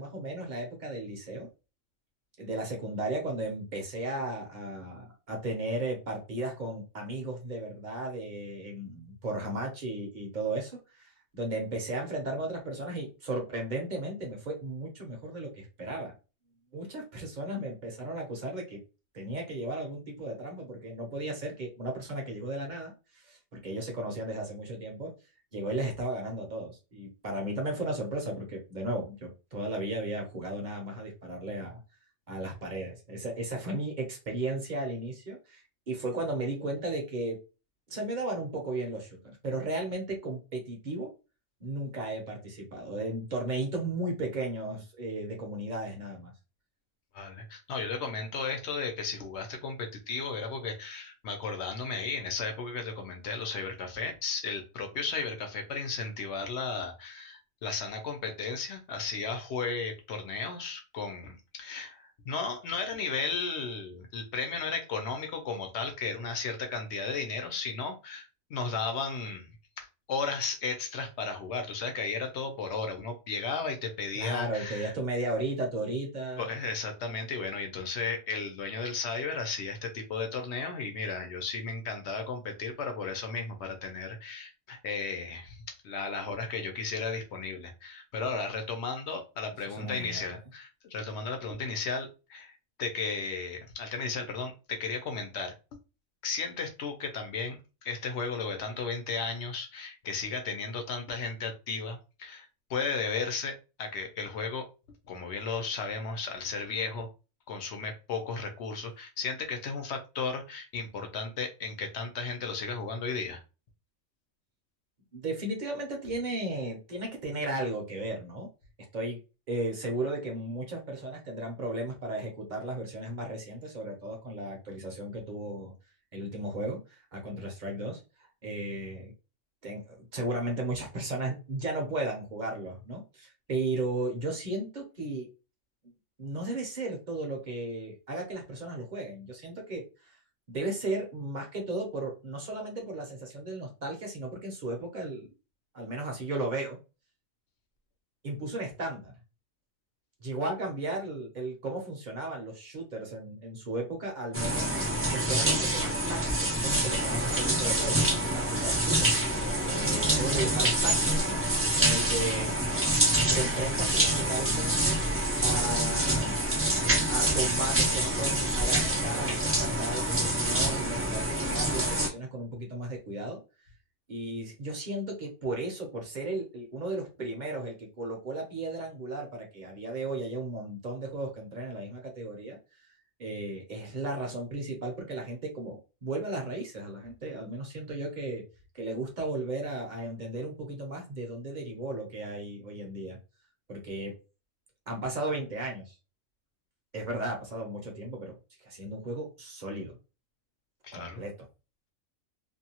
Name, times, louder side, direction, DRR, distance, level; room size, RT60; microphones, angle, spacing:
voice 1, 0.0-1.5 2.4-16.1 16.7-18.8 19.1-22.9 23.2-25.1 25.5-31.8 32.3-35.6 35.9-37.4 37.9-41.1 41.6-46.3 74.1-76.5 89.8-90.3 115.1-118.5 118.9-119.2 119.5-125.7 126.1-128.0 128.4-129.1 129.6-135.3 136.2-140.1 140.5-145.3 145.7-146.8 148.2-149.1 150.2-154.7 155.1-159.2 159.6-162.6 163.3-165.0 165.4-166.4 167.1-173.4 174.1-182.6 183.2-188.4 188.7-193.2 193.7-194.1 194.9-195.9 196.9-200.0 200.9-201.3, right 2 dB, 40° right, 1 dB, 0.8 m, -35 dB
voice 2, 47.1-69.5 69.8-74.9 76.4-95.5 96.2-104.7 105.1-107.1 107.5-113.4 159.9-160.0 200.8-201.2, left 4 dB, 60° left, 4 dB, 0.9 m, -34 dB
sound 1, 154.3-172.1, right 1 dB, 20° right, 0.3 m, -26 dB
2.6 x 2.3 x 2.8 m, 0.31 s
omnidirectional pair, 1.4 m